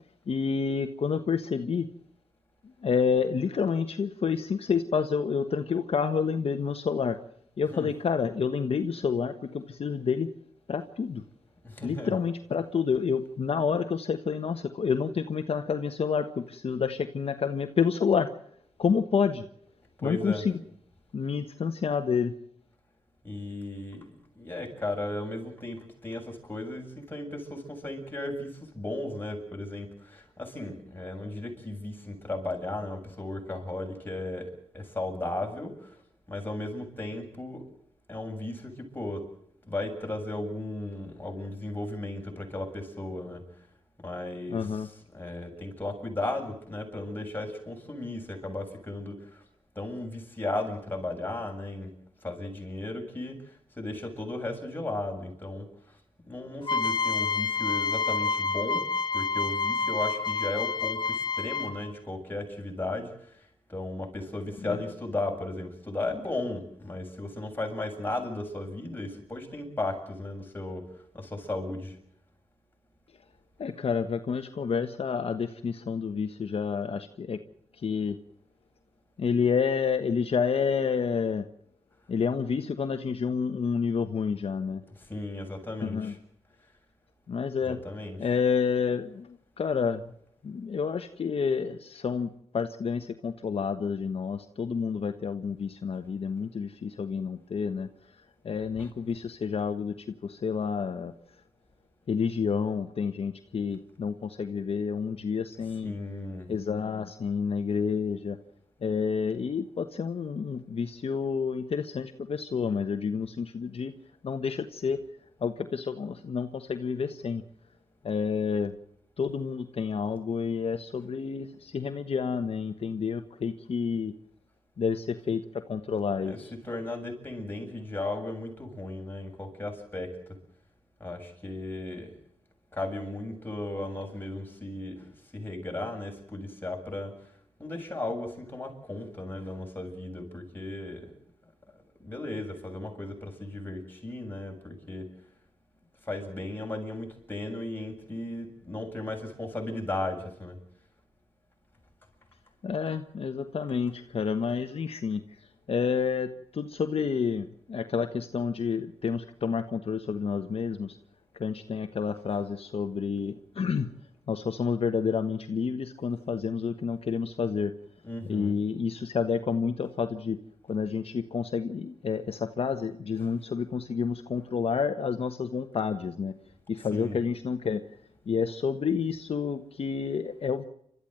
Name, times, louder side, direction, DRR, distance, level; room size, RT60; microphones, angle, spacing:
voice 1, 0.3-1.9 2.8-7.2 7.6-10.3 10.7-11.2 11.8-18.3 18.8-19.4 20.0-20.6 21.1-22.3 44.5-44.9 64.6-64.8 73.6-77.4 77.8-78.2 79.2-81.5 82.1-84.8 85.8-86.1 87.3-87.8 88.2-90.1 90.4-97.9 98.4-99.9 100.2-101.1 102.1-105.9 106.5-108.4 108.8-113.9 114.2-115.0 115.4-117.4 118.0-118.7 119.2-124.1 124.8-126.5 152.6-155.2 155.7-161.0 161.3-163.9 164.3-167.7 168.3-170.4 170.7-176.3 176.7-177.9 178.3-180.6, left 6 dB, 65° left, 8 dB, 1.3 m, -29 dB
voice 2, 11.6-12.2 20.0-20.4 23.2-36.0 36.3-37.6 38.1-39.3 39.6-43.4 44.0-49.4 49.8-51.9 52.2-55.7 56.3-58.9 59.1-63.4 63.7-70.9 71.1-72.0 85.0-86.2 87.6-88.4 98.8-98.9 105.6-106.5 122.8-123.1 126.2-130.4 131.0-132.1 132.7-135.0 135.3-137.2 137.6-141.1 142.0-145.1 146.0-150.6 162.3-162.4 168.0-168.6 173.1-173.3 176.7-177.2, left 2 dB, 20° left, 2 dB, 7.6 m, -36 dB
sound 1, 56.6-61.9, left 5 dB, 50° left, 2.6 m, -28 dB
29.5 x 14.0 x 7.8 m, 0.69 s
cardioid pair, 80°, 11 cm